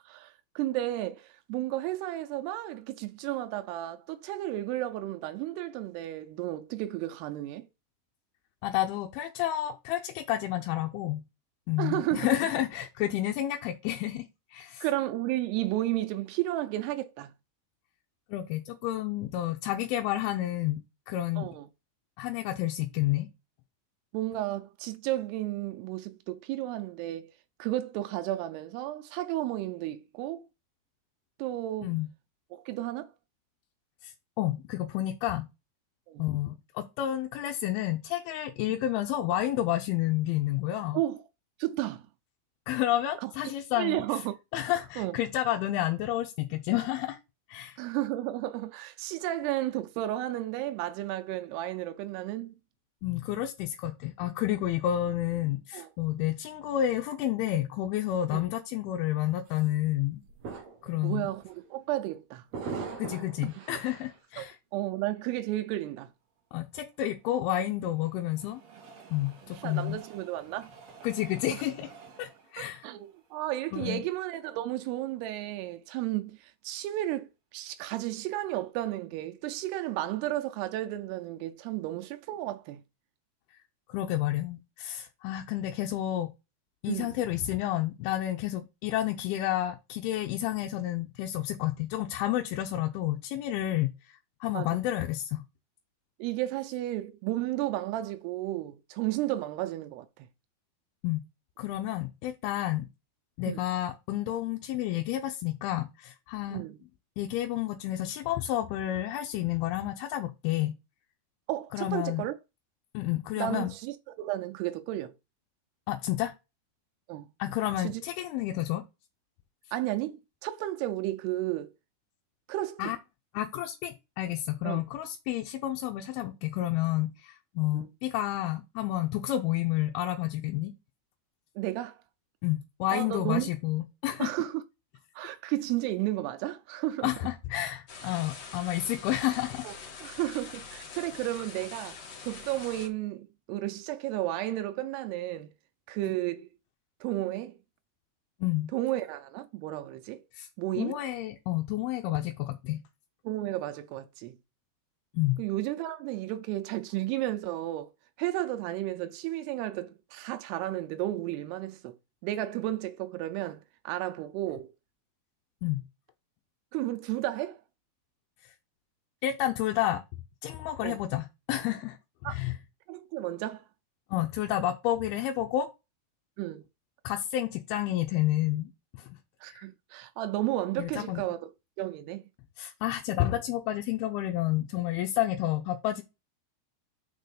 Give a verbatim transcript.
근데 뭔가 회사에서 막 이렇게 집중하다가 또 책을 읽으려고 그러면 난 힘들던데, 넌 어떻게 그게 가능해? 아, 나도 펼쳐, 펼치기까지만 잘하고, 음, 그 뒤는 생략할게. 그럼 우리 이 모임이 좀 필요하긴 하겠다. 그러게, 조금 더 자기 개발하는 그런 어. 한 해가 될 수 있겠네. 뭔가 지적인 모습도 필요한데, 그것도 가져가면서 사교 모임도 있고, 또 음. 먹기도 하나? 어, 그거 보니까, 어. 어, 어떤 클래스는 책을 읽으면서 와인도 마시는 게 있는 거야. 오, 좋다. 그러면 갑자기 사실상 끌려. 어. 글자가 눈에 안 들어올 수도 있겠지만, 시작은 독서로 하는데 마지막은 와인으로 끝나는? 음, 그럴 수도 있을 것 같아. 아, 그리고 이거는 어. 어, 내 친구의 후기인데, 거기서 어. 남자친구를 만났다는 그런, 뭐야, 거기 꼭 가야 되겠다. 그지, 그지. 어, 난 그게 제일 끌린다. 어, 책도 읽고 와인도 먹으면서, 음, 아, 조금, 남자친구도 만나? 그지, 그지. 아, 이렇게 그런, 얘기만 해도 너무 좋은데, 참, 취미를 시- 가질 시간이 없다는 게, 또 시간을 만들어서 가져야 된다는 게 참 너무 슬픈 것 같아. 그러게 말이야. 아, 근데 계속 이 음. 상태로 있으면 나는 계속 일하는 기계가, 기계 이상에서는 될 수 없을 것 같아. 조금 잠을 줄여서라도 취미를 한번 맞아. 만들어야겠어. 이게 사실 몸도 망가지고 정신도 망가지는 것 같아. 음. 그러면 일단 음. 내가 운동 취미를 얘기해봤으니까, 하, 음. 얘기해본 것 중에서 시범 수업을 할 수 있는 걸 한번 찾아볼게. 어, 첫 번째 그러면, 걸로? 음, 음, 나는 그러면, 주짓수보다는 그게 더 끌려. 아, 진짜? 어. 아, 그러면 주짓, 책 읽는 게 더 좋아? 아니, 아니. 첫 번째 우리 그 아, 크로스핏. 아, 크로스핏? 알겠어. 그럼 어. 크로스핏 시범 수업을 찾아볼게. 그러면, 어, 음. B가 한번 독서 모임을 알아봐 주겠니? 내가? 응. 아, 나 와인도 너무, 마시고, 그게 진짜 있는 거 맞아? 어, 아마 있을 거야. 그래, 그러면 내가 독서 모임으로 시작해서 와인으로 끝나는 그 동호회? 응. 동호회라 하나? 뭐라 그러지? 모임? 동호회, 어, 동호회가 맞을 것 같아. 동호회가 맞을 것 같지? 응. 그 요즘 사람들 이렇게 잘 즐기면서 회사도 다니면서 취미 생활도 다 잘하는데 너무 우리 일만 했어. 내가 두 번째 거 그러면 알아보고, 응. 그럼 우리 둘 다 해? 일단 둘 다 찍먹을 어. 해보자. 테스트 먼저? 어, 둘 다 맛보기를 해보고, 응. 갓생 직장인이 되는 아, 너무 일을 완벽해질까 짜보자. 봐 걱정이네. 아, 제 남자친구까지 생겨버리면 정말 일상이 더 바빠질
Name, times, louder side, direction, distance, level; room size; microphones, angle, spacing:
voice 1, 0.1-7.7 11.8-12.3 14.8-17.3 21.4-21.7 24.1-27.3 27.6-30.4 31.4-32.0 32.5-33.1 36.1-36.2 40.9-41.2 41.6-42.1 43.2-43.3 43.8-44.4 45.0-45.1 47.8-52.5 55.7-55.9 58.3-58.4 61.0-62.4 64.4-64.5 64.7-66.1 69.6-70.7 71.5-71.6 72.6-82.8 86.9-87.2 94.5-94.8 96.2-100.3 103.5-103.6 106.5-106.8 111.5-112.3 113.4-115.1 117.1-117.3 117.8-118.0 119.7-121.7 122.5-122.9 124.6-124.8 127.7-127.9 131.6-132.0 132.9-133.5 134.2-134.6 135.2-137.1 138.0-138.1 139.6-139.7 140.0-145.5 145.9-146.5 147.0-147.6 148.7-150.2 150.6-151.0 153.2-154.4 155.4-157.9 158.2-162.0 162.2-164.7 166.7-167.6 170.8-171.0 172.2-172.3 172.9-173.6 176.4-176.6 179.4-181.5 181.8-182.2, right 15 dB, 90° right, 2.7 m, -33 dB
voice 2, 8.6-11.2 11.7-14.9 18.3-20.8 21.1-21.5 22.2-23.3 31.8-32.1 34.0-35.4 36.2-41.0 42.7-44.0 44.5-47.2 47.5-47.8 53.0-60.2 60.8-61.3 63.0-64.6 66.5-68.6 69.1-70.0 71.0-71.9 72.2-72.9 73.7-74.0 83.9-86.3 86.8-93.9 94.4-95.4 101.0-101.2 101.6-102.9 103.4-106.6 107.2-110.7 111.7-112.3 112.9-113.7 115.9-116.3 117.4-118.8 122.8-123.0 123.3-130.7 132.4-134.3 137.0-139.7 146.0-146.1 148.4-148.7 150.3-150.5 150.8-152.8 155.1-155.4 165.6-165.8 169.2-170.0 170.4-172.0 172.2-172.6 174.1-175.7 177.0-178.7 178.9-179.1 179.5-179.6 180.8-181.2 182.6-186.0, left 13 dB, 80° left, 2.5 m, -30 dB
sound 1, 59.5-59.7 60.2-60.9 61.3-61.5 62.5-64.2, right 5 dB, 70° right, 1.7 m, -40 dB
Train, 66.9-74.2 74.7-74.8 75.0-75.1, right 5 dB, 50° right, 3.0 m, -53 dB
sound 2, 137.9-142.9, left 5 dB, 50° left, 2.3 m, -44 dB
6.1 x 4.5 x 5.0 m
omnidirectional pair, 4.6 m